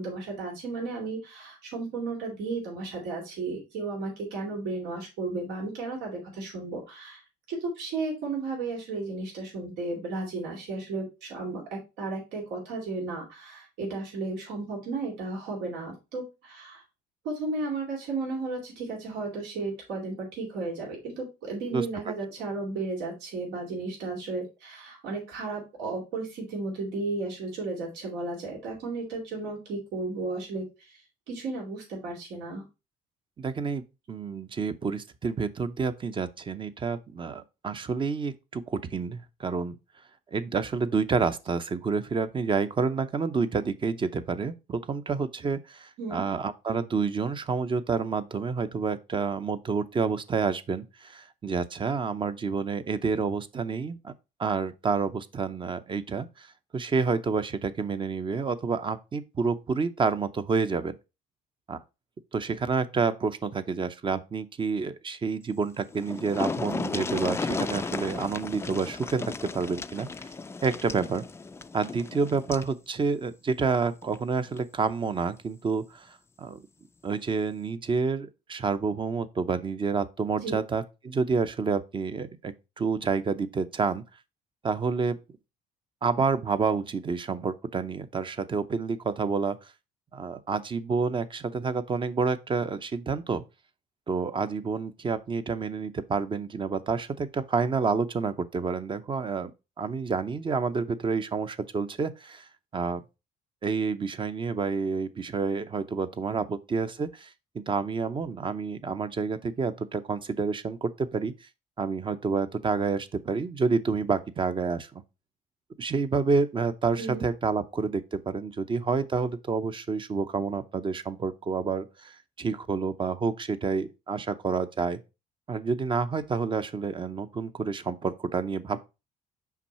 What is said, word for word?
তোমার সাথে আছি মানে আমি সম্পূর্ণটা দিয়েই তোমার সাথে আছি। কেউ আমাকে কেন ব্রেইন ওয়াশ করবে বা আমি কেন তাদের কথা শুনবো? কিন্তু সে কোনোভাবেই আসলে এই জিনিসটা শুনতে রাজি না। সে আসলে সাম এক তার একটাই কথা যে, "না, এটা আসলে সম্ভব না, এটা হবে না।" তো প্রথম এ আমার কাছে মনে হলো যে ঠিক আছে হয়তো সে একটু কয়দিন পর ঠিক হয়ে যাবে। কিন্তু দিন, দিন বুঝতে দেখা পারছি। যাচ্ছে আরো বেড়ে যাচ্ছে বা জিনিসটা আসলে অনেক খারাপ অ পরিস্থিতির মধ্যে দিয়েই আসলে চলে যাচ্ছে বলা যায়। তো এখন এটার জন্য কি করব আসলে কিছুই না বুঝতে পারছি না। দেখেন এই উম যে পরিস্থিতির ভেতর দিয়ে আপনি যাচ্ছেন এটা আ আসলেই একটু কঠিন। কারণ এর আসলে দুই টা রাস্তা আছে। ঘুরে ফিরে আপনি যাই করেন না কেন দুই টা দিকেই যেতে পারে। প্রথম টা হচ্ছে হুম, আ আপনারা দুই জন সমঝোতার মাধ্যমে হয়তোবা একটা মধ্যবর্তী অবস্থায় আসবেন। যে আচ্ছা আমার জীবনে এদের অবস্থান এই আ আর তার অবস্থান আ এইটা। তো সে হয়তোবা সেটাকে মেনে নিবে অথবা আপনি পুরোপুরি তার মতো হয়ে যাবেন। আ তো সেখানেও একটা প্রশ্ন থাকে যে আসলে আপনি কি সেই জীবনটাকে নিজের আপন ভেবে বা সেখানে আসলে আনন্দিত বা সুখে থাকতে পারবেন কিনা? একটা ব্যাপার। আর দ্বিতীয় ব্যাপার হচ্ছে এ যেটা কখনোই আসলে কাম্য না কিন্তু আ ওই যে নিজের সার্বভৌমত্ব বা নিজের জি। আত্মমর্যাদাকে যদি আসলে আপনি এ একটু জায়গা দিতে চান, তাহলে আবার ভাবা উচিত এই সম্পর্কটা নিয়ে। তার সাথে ওপেনলি কথা বলা। আ আজীবন একসাথে থাকা তো অনেক বড় একটা সিদ্ধান্ত। তো আজীবন কি আপনি এটা মেনে নিতে পারবেন কিনা বা তার সাথে একটা ফাইনাল আলোচনা করতে পারেন। দেখো আ আমি জানি যে আমাদের ভেতরে এই সমস্যা চলছে। আ এই, এই বিষয় নিয়ে বা এই, এই বিষয়ে হয়তোবা তোমার আপত্তি আছে। কিন্তু আমি এমন, আমি আমার জায়গা থেকে এতটা কনসিডারেশন করতে পারি। আমি হয়তোবা এতটা আগায় আসতে পারি যদি তুমি বাকিটা আগায় আসো। সেইভাবে আ তার হুম। সাথে একটা আলাপ করে দেখতে পারেন। যদি হয় তাহলে তো অবশ্যই শুভকামনা আপনাদের সম্পর্ক আবার ঠিক হলো বা হোক সেটাই আশা করা যায়। আর যদি না হয় তাহলে আসলে অ্যা নতুন করে সম্পর্কটা নিয়ে ভাব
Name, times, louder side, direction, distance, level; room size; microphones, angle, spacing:
voice 1, 0.0-7.2 7.5-16.8 17.2-32.6 46.0-46.2 80.4-80.6 117.0-117.3, right 3 dB, 90° right, 3.1 m, -34 dB
voice 2, 33.4-39.8 40.3-54.1 54.4-60.9 61.7-61.8 62.3-70.1 70.6-71.2 71.7-76.7 77.0-84.0 84.6-85.2 86.0-89.7 90.1-93.4 94.1-99.5 99.8-103.0 103.6-111.3 111.8-115.0 115.8-125.0 125.5-128.8, right 5 dB, 30° right, 0.6 m, -29 dB
sound 1, 65.6-65.7 65.9-72.7 74.0-74.2 74.6-74.7, left 4 dB, 15° left, 0.4 m, -34 dB
5.9 x 4.6 x 4.2 m
cardioid pair, 110°, 17 cm